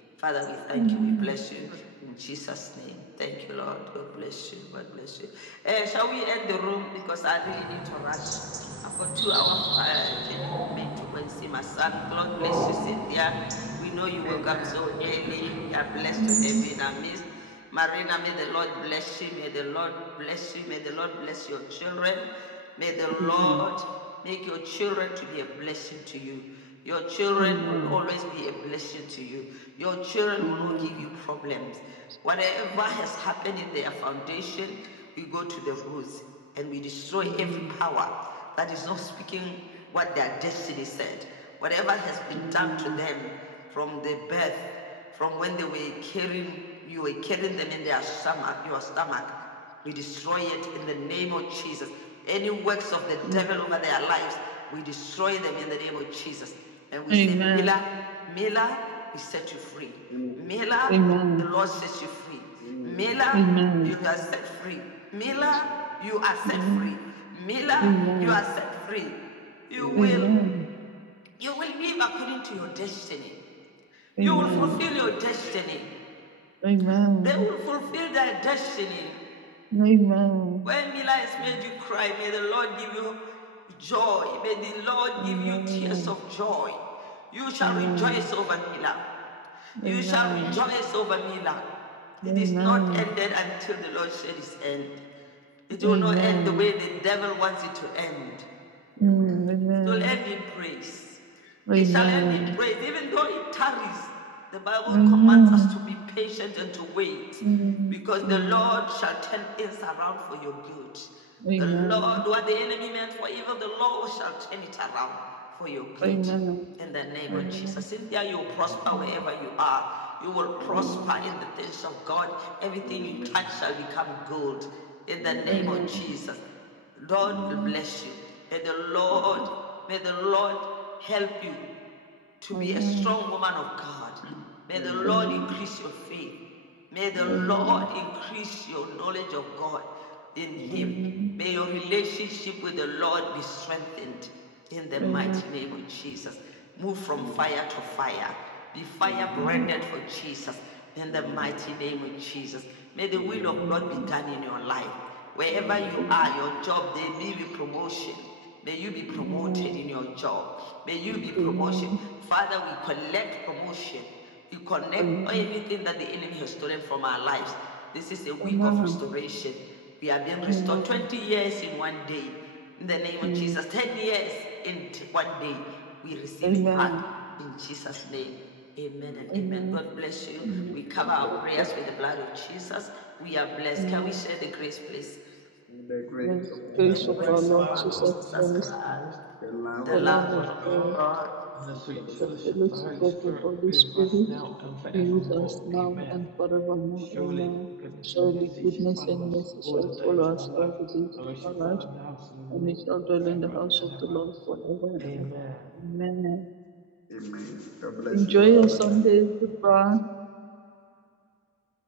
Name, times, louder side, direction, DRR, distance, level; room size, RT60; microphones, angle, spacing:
voice 1, 0.2-1.7 2.0-8.4 8.8-13.4 13.8-17.2 17.7-23.7 24.2-36.2 36.5-43.3 43.7-44.6 45.1-49.2 49.8-54.4 54.7-56.5 56.9-57.8 58.3-58.8 59.1-60.0 60.4-60.9 61.4-63.4 63.8-64.9 65.1-65.7 66.0-67.0 67.3-69.2 69.7-70.3 71.4-73.3 74.2-75.9 77.2-79.2 80.7-83.4 83.8-89.0 89.6-91.6 92.2-94.9 95.7-98.4 99.9-101.0 101.4-104.1 104.5-105.0 105.2-105.6 106.2-107.4 107.9-111.1 111.6-115.2 115.6-116.2 116.8-124.8 125.1-126.4 127.0-128.1 128.5-129.5 129.9-130.6 131.0-131.7 132.4-134.1 134.7-136.3 136.9-140.1 140.4-141.0 141.4-144.2 144.7-154.9 155.3-158.3 158.6-161.8 162.3-164.0 164.5-169.6 170.0-172.3 172.8-174.4 174.6-175.6 176.0-176.9 177.4-178.4 178.8-185.1 186.9-188.0 188.3-189.0 189.9-190.6 190.9-191.3, left 3 dB, 55° left, 5 dB, 1.1 m, -30 dB
voice 2, 0.7-1.3 16.2-16.7 23.2-23.6 27.4-28.0 30.4-30.9 32.9-33.0 37.2-37.7 42.3-43.0 53.2-53.5 57.1-57.8 60.9-61.5 63.3-64.0 66.5-66.9 67.8-68.4 69.9-70.7 74.2-74.8 76.6-77.5 79.7-80.7 85.2-86.2 87.6-88.3 89.8-90.6 92.2-93.1 95.8-96.7 99.0-100.2 101.7-102.6 104.9-105.8 107.4-108.0 108.2-108.8 111.4-112.2 116.0-116.7 117.3-117.8 118.9-119.2 120.7-121.2 125.5-126.0 127.3-127.8 129.1-129.2 132.5-133.2 135.0-135.6 137.3-137.9 140.7-141.4 145.0-145.4 149.3-149.7 153.6-154.1 156.0-156.3 159.1-159.9 161.3-162.0 165.0-165.5 168.4-169.0 170.5-171.0 173.2-173.6 176.4-177.0 179.3-179.8 180.4-180.8 181.3-181.7 183.8-184.2 186.2-186.5 186.8-188.7 189.9-191.0 192.2-192.7 193.0-194.3 194.9-197.7 198.0-201.1 201.4-201.8 202.5-205.3 205.8-206.5 208.1-210.1, right 6 dB, 70° right, 16 dB, 0.3 m, -24 dB
sound 1, 7.4-17.0, right 2 dB, 15° right, 1.5 m, -32 dB
voice 3, 14.2-14.8 15.0-15.6 49.9-50.0 63.7-63.9 68.0-68.4 70.0-70.1 71.4-71.7 81.4-81.6 140.4-140.5 177.8-178.0 186.7-189.2 190.0-191.0 191.6-196.2 197.0-197.5 197.8-198.7 199.0-200.7 201.2-202.8 203.2-204.2 205.0-205.7 209.6-209.8, right 2 dB, 45° right, 6 dB, 0.7 m, -38 dB
voice 4, 62.6-63.0 65.3-65.5 67.6-67.9 69.7-70.2 74.2-74.8 90.4-90.6 99.1-99.3 117.3-117.5 120.6-121.1 122.8-123.3 125.2-125.7 134.2-134.4 134.7-135.2 137.1-137.5 140.6-140.9 144.9-145.3 147.1-147.4 149.0-149.3 151.1-151.5 153.1-153.6 155.5-155.8 158.9-159.2 161.1-161.4 179.0-179.3 180.4-181.3 185.7-187.1 189.4-190.0 191.7-192.1 193.2-193.4 194.3-194.4 194.8-195.2 195.8-196.1 198.1-198.3 198.6-198.7 199.2-199.3 203.4-203.5 204.5-204.6 205.0-205.1 207.1-208.8, left 1 dB, 85° left, 3 dB, 1.3 m, -35 dB
17.5 x 17.0 x 3.9 m, 2.5 s
head